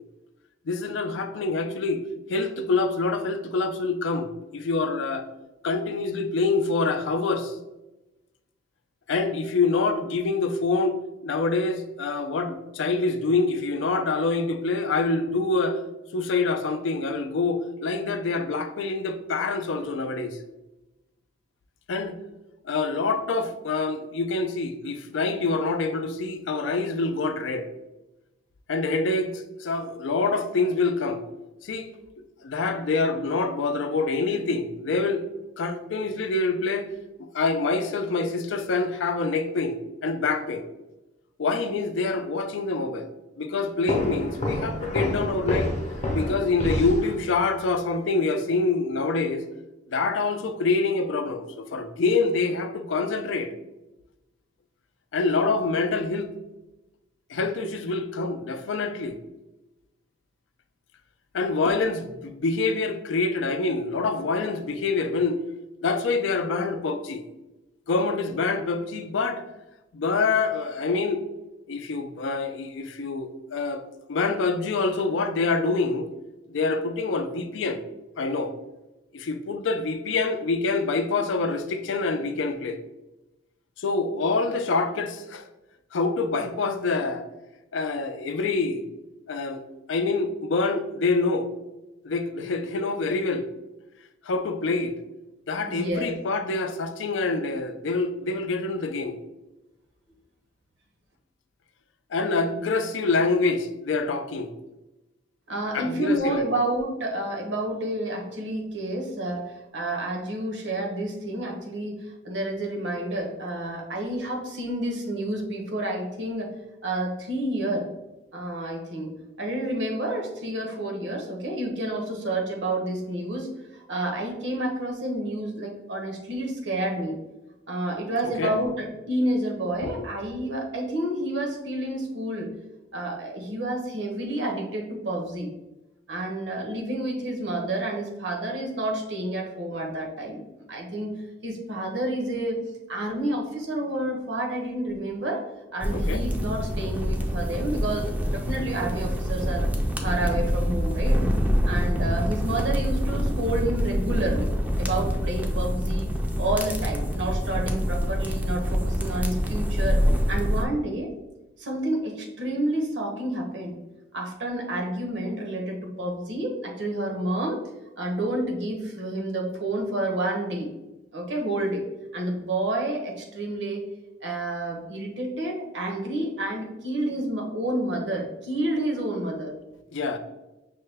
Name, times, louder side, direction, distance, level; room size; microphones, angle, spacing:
voice 1, 0.7-2.0 2.3-5.3 5.6-7.6 9.1-15.8 16.1-20.4 21.9-22.2 22.6-27.7 28.7-31.2 31.6-31.9 32.4-35.2 35.6-36.9 37.3-40.6 41.4-43.1 43.4-45.7 46.1-49.5 49.9-53.5 55.1-56.3 57.3-59.2 61.3-65.4 65.8-67.2 67.9-69.4 69.9-71.3 71.7-73.8 74.1-76.1 76.5-77.8 78.2-78.5 79.1-82.8 83.8-85.5 85.9-87.2 87.7-88.8 89.3-89.6 89.9-91.5 92.0-93.5 94.3-94.9 95.5-99.2 102.1-104.5 105.7-106.5 128.4-128.5 129.8-130.0 145.9-146.2 179.9-180.2, left 3 dB, 80° left, 0.4 m, -26 dB
sound 1, 43.9-47.6, left 1 dB, 40° left, 0.7 m, -28 dB
voice 2, 95.6-96.2 105.5-116.5 116.8-117.9 118.3-119.1 119.4-127.2 127.7-132.5 132.9-135.5 136.1-140.4 140.7-141.1 141.4-142.6 142.9-145.4 145.7-149.7 150.0-151.2 151.6-154.5 154.8-156.1 156.4-160.0 160.3-161.1 161.6-163.7 164.1-167.6 168.0-170.7 171.1-171.8 172.1-173.8 174.2-179.6, right 1 dB, 65° right, 0.9 m, -29 dB
sound 2, 145.8-160.6, equal, 10° right, 0.4 m, -25 dB
5.7 x 2.2 x 3.3 m
head